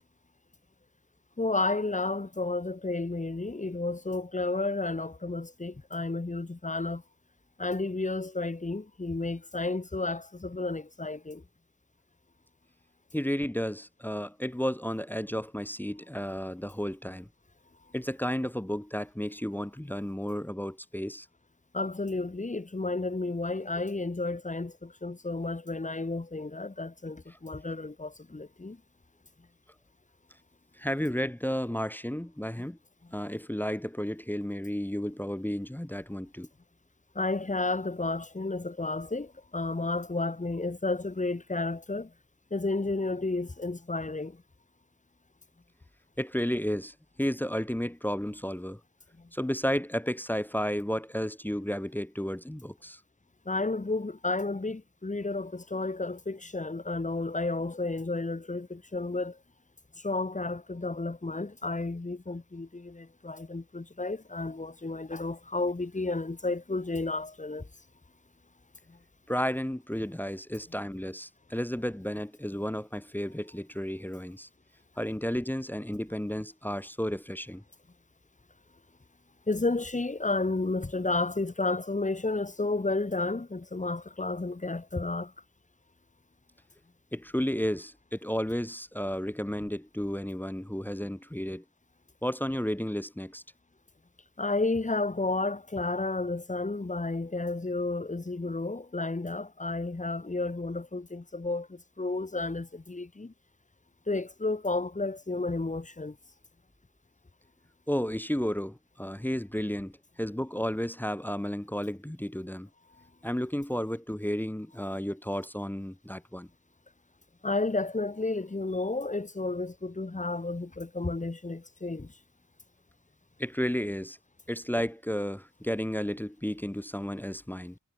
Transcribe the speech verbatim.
Oh, I loved Project Hail Mary. It was so clever and optimistic. I'm a huge fan of Andy Weir's writing. He makes science so accessible and exciting. He really does. Uh, it was on the edge of my seat uh, the whole time. It's the kind of a book that makes you want to learn more about space. Absolutely. It reminded me why I enjoyed science fiction so much when I was younger, that sense of wonder and possibility. Have you read The Martian by him? Uh, if you like the Project Hail Mary, you will probably enjoy that one too. I have The Martian as a classic. Uh, Mark Watney is such a great character. His ingenuity is inspiring. It really is. He is the ultimate problem solver. So, beside epic sci fi, what else do you gravitate towards in books? I'm a book, I'm a big reader of historical fiction, and all, I also enjoy literary fiction with strong character development. I recently reread Pride and Prejudice and was reminded of how witty and insightful Jane Austen is. Pride and Prejudice is timeless. Elizabeth Bennet is one of my favorite literary heroines. Her intelligence and independence are so refreshing. Isn't she? And mister Darcy's transformation is so well done. It's a masterclass in character arc. It truly is. It always uh, recommend it to anyone who hasn't read it. What's on your reading list next? I have got Clara and the Sun by Kazuo Ishiguro lined up. I have heard wonderful things about his prose and his ability to explore complex human emotions. Oh, Ishiguro. Uh, he is brilliant. His book always have a melancholic beauty to them. I'm looking forward to hearing uh, your thoughts on that one. I'll definitely let you know. It's always good to have a book recommendation exchange. It really is. It's like uh, getting a little peek into someone else's mind.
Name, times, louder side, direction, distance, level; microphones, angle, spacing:
voice 1, 1.4-7.0 7.6-11.4 21.7-28.8 32.6-32.7 33.0-33.1 37.1-42.1 42.5-44.4 49.2-49.3 53.5-59.4 60.0-67.7 68.9-69.0 79.5-85.3 94.4-103.3 104.1-106.2 117.4-122.1, left 3 dB, 20° left, 2.6 m, -32 dB
voice 2, 13.1-17.3 17.9-21.3 30.8-32.8 33.1-36.5 46.2-48.8 49.3-53.0 69.3-74.5 75.0-77.6 87.1-91.6 92.2-93.4 107.9-109.9 110.2-112.7 113.2-116.5 123.4-124.2 124.5-127.8, equal, 5° left, 1.1 m, -32 dB
wide cardioid pair, 180°, 35 cm